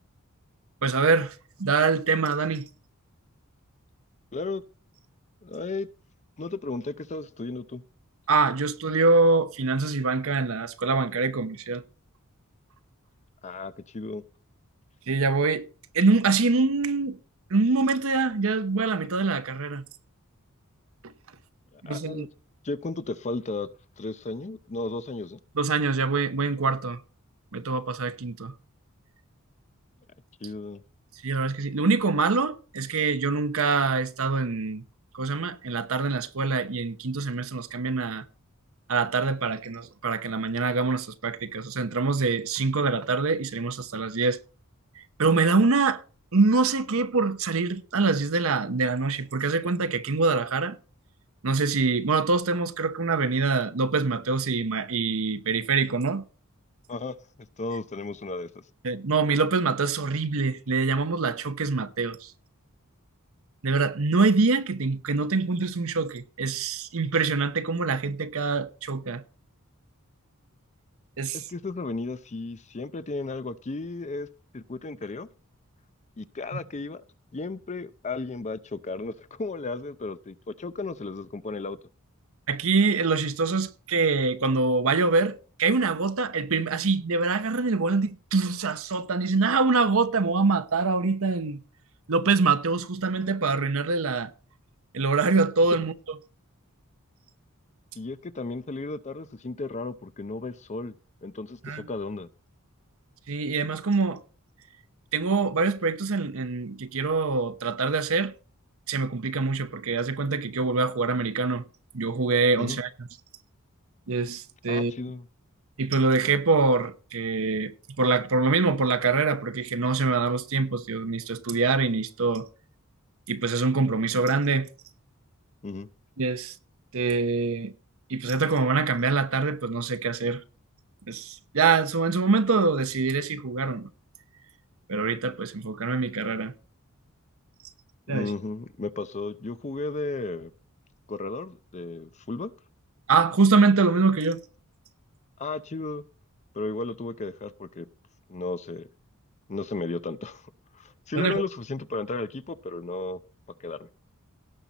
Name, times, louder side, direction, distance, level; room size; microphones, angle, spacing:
voice 1, 0.8-1.3 1.6-2.7 8.3-11.8 15.1-15.6 15.9-17.2 17.5-19.8 21.8-22.3 25.5-27.0 27.5-28.5 31.2-34.8 35.1-38.2 38.9-44.4 45.2-46.0 46.3-50.8 51.4-56.2 58.8-62.3 63.6-69.2 71.2-71.4 76.5-76.6 82.5-91.6 92.1-94.3 94.9-95.9 101.6-101.9 103.3-104.2 105.1-108.3 108.9-111.6 111.9-113.1 114.1-114.9 115.8-117.7 118.0-122.5 123.3-124.7 126.2-126.5 126.9-127.7 128.1-130.4 131.1-133.9 134.9-136.5 138.1-138.3 143.1-144.4 151.2-151.4, right 4 dB, 70° right, 0.9 m, -24 dB
voice 2, 4.3-4.6 5.4-5.9 6.4-7.8 13.4-14.2 21.9-22.3 22.6-23.7 24.0-25.4 30.4-30.8 56.9-57.2 57.6-58.5 71.3-74.3 74.5-75.3 76.2-77.0 77.3-81.8 98.0-100.9 101.2-102.3 112.6-112.8 114.7-115.3 125.6-125.9 138.1-140.5 141.1-142.5 145.4-146.1 146.5-147.9 148.3-148.9 149.5-150.4 150.7-153.2 153.6-153.9, left 3 dB, 30° left, 0.6 m, -34 dB
17.5 x 5.8 x 4.0 m
head